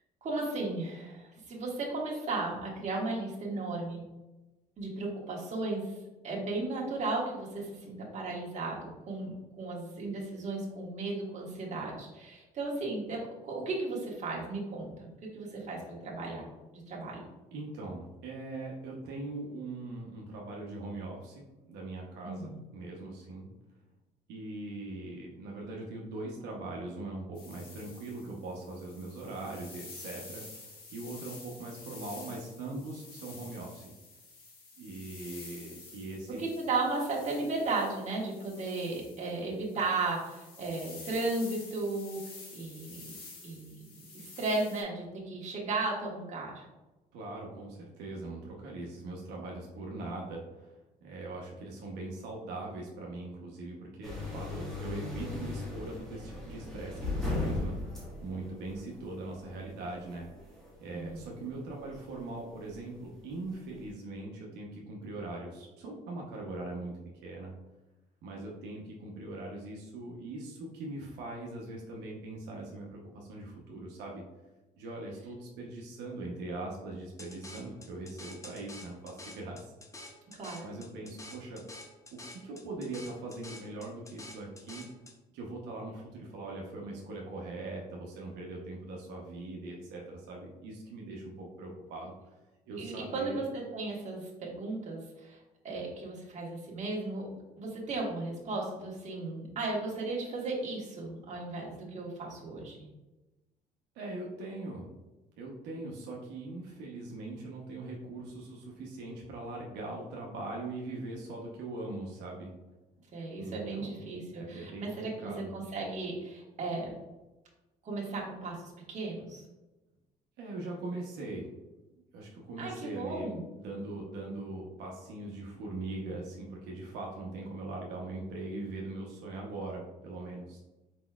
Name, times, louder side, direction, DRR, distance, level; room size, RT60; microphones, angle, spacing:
voice 1, 0.2-4.0 4.8-5.9 6.2-17.2 22.2-22.6 36.4-43.2 43.4-43.8 44.1-46.7 60.9-61.3 80.4-80.7 92.8-93.4 93.7-95.4 95.6-97.2 97.6-102.9 113.1-115.1 115.5-116.9 117.8-119.4 122.6-123.4, right 3 dB, 45° right, -3 dB, 1.4 m, -35 dB
voice 2, 17.5-23.5 24.3-33.9 34.8-36.4 47.1-60.5 60.8-67.5 68.2-74.2 74.8-79.6 80.6-81.6 82.1-84.9 85.3-92.1 92.7-93.4 103.9-104.9 105.4-112.5 113.4-115.5 120.4-121.5 122.0-130.6, right 2 dB, 85° right, -2 dB, 0.8 m, -41 dB
sound 1, 27.4-44.8, left 3 dB, 65° left, 1.5 m, -50 dB
sound 2, 54.0-63.9, left 2 dB, ahead, 1.4 m, -38 dB
sound 3, 77.2-85.1, left 2 dB, 20° left, 0.6 m, -48 dB
4.6 x 4.2 x 2.3 m, 1.1 s
cardioid pair, 110°, 17 cm